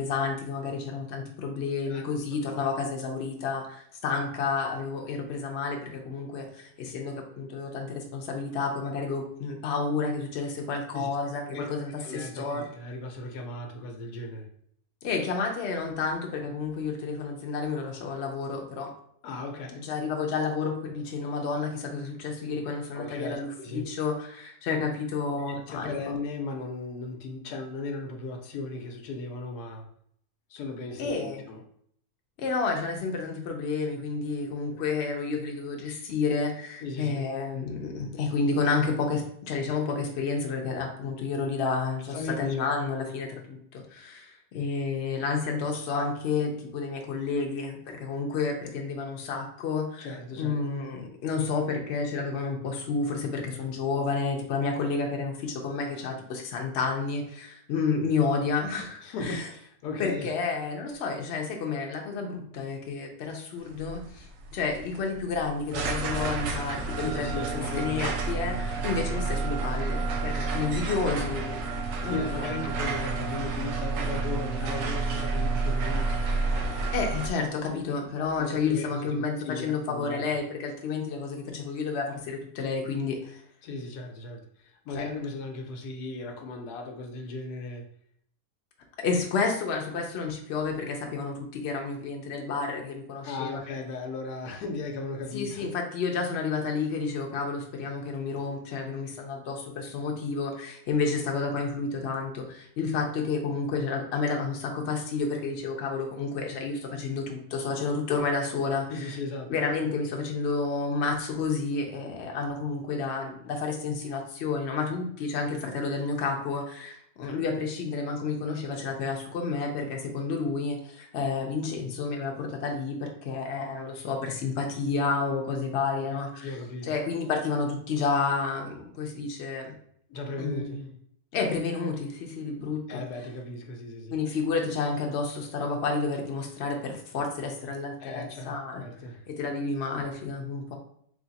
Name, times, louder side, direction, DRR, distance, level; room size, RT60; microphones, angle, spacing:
voice 1, 0.0-12.7 15.0-18.9 19.7-26.1 30.9-31.4 32.4-59.4 60.0-71.8 72.0-72.5 76.9-83.4 84.9-85.1 89.0-93.6 95.3-109.2 109.5-126.5 126.8-129.8 130.4-130.9 131.3-133.0 134.1-138.8 139.3-140.7, left 4 dB, 55° left, 1 dB, 0.8 m, -30 dB
voice 2, 12.0-14.5 19.2-19.8 22.9-23.9 25.5-29.9 30.5-31.6 36.8-37.2 42.1-42.7 50.0-50.6 59.0-60.3 66.9-68.1 72.0-76.1 77.7-77.8 78.4-80.3 83.6-87.9 93.2-95.7 108.9-109.7 126.4-127.0 130.1-130.8 132.9-134.1 138.0-139.3, left 3 dB, 85° left, 4 dB, 1.2 m, -37 dB
sound 1, 63.6-77.3, right 3 dB, 70° right, 0.8 m, -30 dB
3.4 x 2.4 x 3.9 m, 0.65 s
omnidirectional pair, 1.6 m